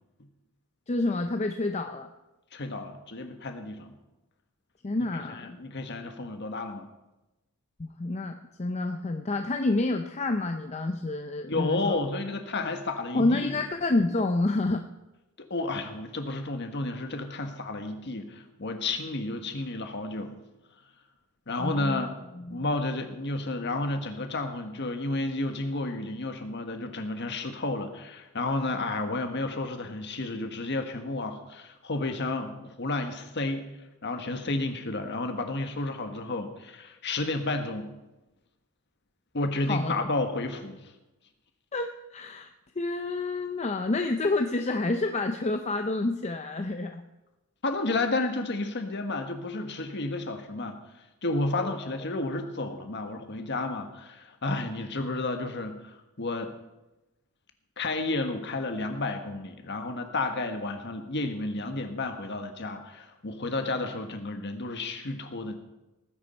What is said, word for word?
就是什么，他被吹倒了。吹倒了，直接被拍在地上。天你可以想呐，象，你可以想象这风有多大了吗？那真的很大。它里面有碳吗？你当时有，那个时候？所以那个碳还撒了一哦，那应地。该更重了。对，哦，哎呀，我这不是重点，重点是这个碳撒了一地，我清理就清理了好久。然后哦，呢，冒着这又是，然后呢，整个帐篷就因为又经过雨淋又什么的，就整个全湿透了。然后呢，哎，我也没有收拾的很细致，就直接全部往后备箱胡乱一塞，然后全塞进去了。然后呢，把东西收拾好之后，十点半钟，我决定打跑了。道回府。天呐，那你最后其实还是把车发动起来了呀？发动起来，但是就这一瞬间嘛，就不是持续一个小时嘛，就我发动起来，其实我是走了嘛，我是回家嘛。哎，你知不知道，就是我开夜路开了两百公里，然后呢，大概晚上夜里面两点半回到的家。我回到家的时候，整个人都是虚脱的，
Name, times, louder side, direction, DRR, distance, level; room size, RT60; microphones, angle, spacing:
voice 1, 0.9-2.1 4.8-5.6 7.8-12.0 13.1-14.8 21.6-22.6 39.7-39.9 41.7-47.0 51.6-51.9, left 2 dB, 30° left, 6 dB, 0.5 m, -29 dB
voice 2, 2.5-3.9 5.3-6.9 11.5-13.6 15.4-20.4 21.5-22.1 22.5-33.7 34.0-37.9 39.3-40.8 47.6-50.8 51.2-56.5 57.8-65.5, left 2 dB, 50° left, 6 dB, 1.4 m, -31 dB
19.0 x 9.6 x 4.4 m, 1.0 s
head